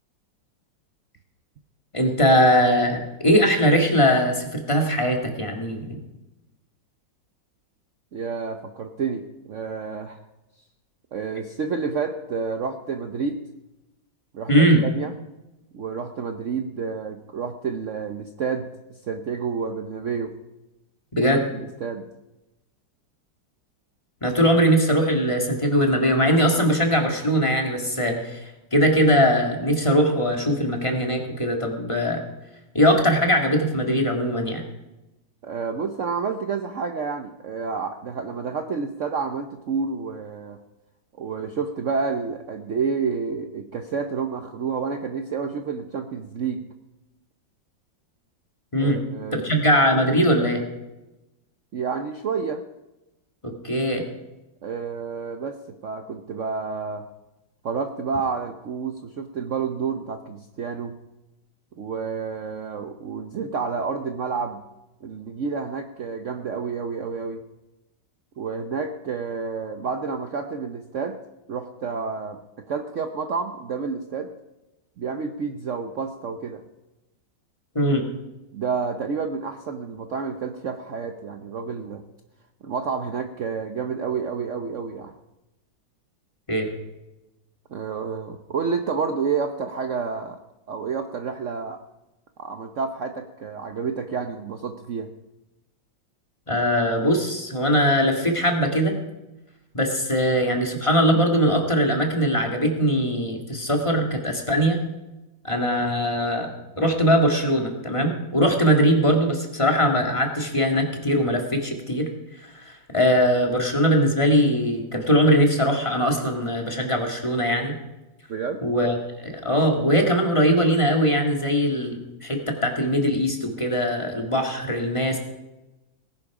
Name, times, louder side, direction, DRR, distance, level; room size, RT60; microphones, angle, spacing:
voice 1, 1.9-6.0 14.5-14.8 21.2-21.4 24.2-32.2 32.7-34.6 48.7-49.0 49.3-50.6 53.4-54.0 77.7-78.1 86.5-86.7 96.5-98.9 99.7-104.8 105.4-106.5 106.8-112.1 112.4-117.8 118.6-125.2, equal, 15° left, 2 dB, 2.0 m, -21 dB
voice 2, 8.1-10.2 11.1-13.4 14.3-15.1 15.7-20.4 21.3-22.1 35.4-40.6 41.1-46.6 48.8-49.4 51.7-52.6 54.6-57.1 57.6-61.0 61.8-64.6 65.0-67.4 68.4-71.2 71.5-72.4 72.7-74.3 75.0-76.6 78.5-82.0 82.6-85.1 87.7-90.4 90.7-91.8 92.4-95.1 118.3-118.6, right 5 dB, 55° right, 7 dB, 0.9 m, -29 dB
18.5 x 11.0 x 4.9 m, 1.0 s
omnidirectional pair, 2.0 m